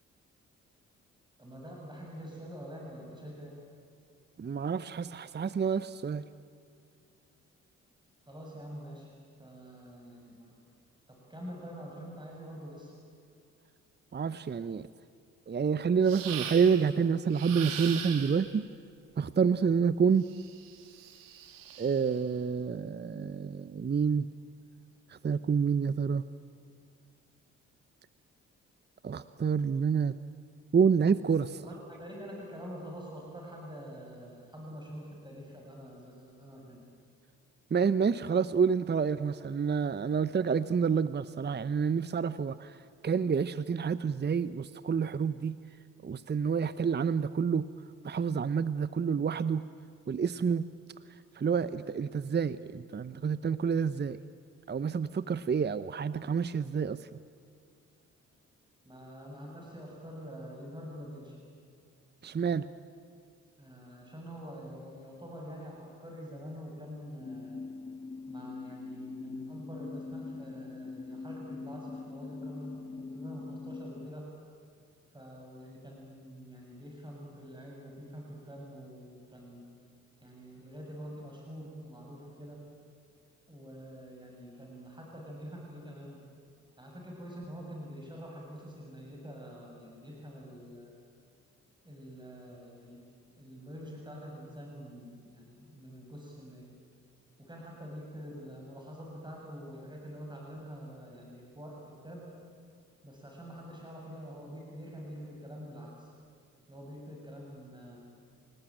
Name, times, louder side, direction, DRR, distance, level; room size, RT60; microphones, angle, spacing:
voice 1, 1.4-3.6 8.2-9.1 9.4-10.6 11.1-12.9 31.6-36.9 58.8-61.4 63.6-67.6 68.3-74.3 75.1-79.7 80.2-82.6 83.5-86.2 86.8-90.9 91.8-93.0 93.4-96.7 97.4-102.3 103.0-106.1 106.7-108.0, equal, 15° right, -1 dB, 7.5 m, -46 dB
voice 2, 4.4-6.2 14.1-14.9 15.5-18.7 19.2-20.3 21.8-24.3 25.2-26.2 29.0-30.1 30.7-31.6 37.7-42.8 43.0-45.5 46.0-47.7 48.0-49.6 50.1-50.7 51.4-54.2 54.7-57.0 62.2-62.6, right 6 dB, 30° right, 15 dB, 0.8 m, -28 dB
sound 1, 16.0-16.9 17.3-18.6 20.2-22.1, right 8 dB, 75° right, 2.4 m, -41 dB
sound 2, 67.2-74.1, left 4 dB, 20° left, 0.8 m, -42 dB
28.0 x 19.0 x 9.0 m, 2.3 s
hypercardioid pair, 45°, 34 cm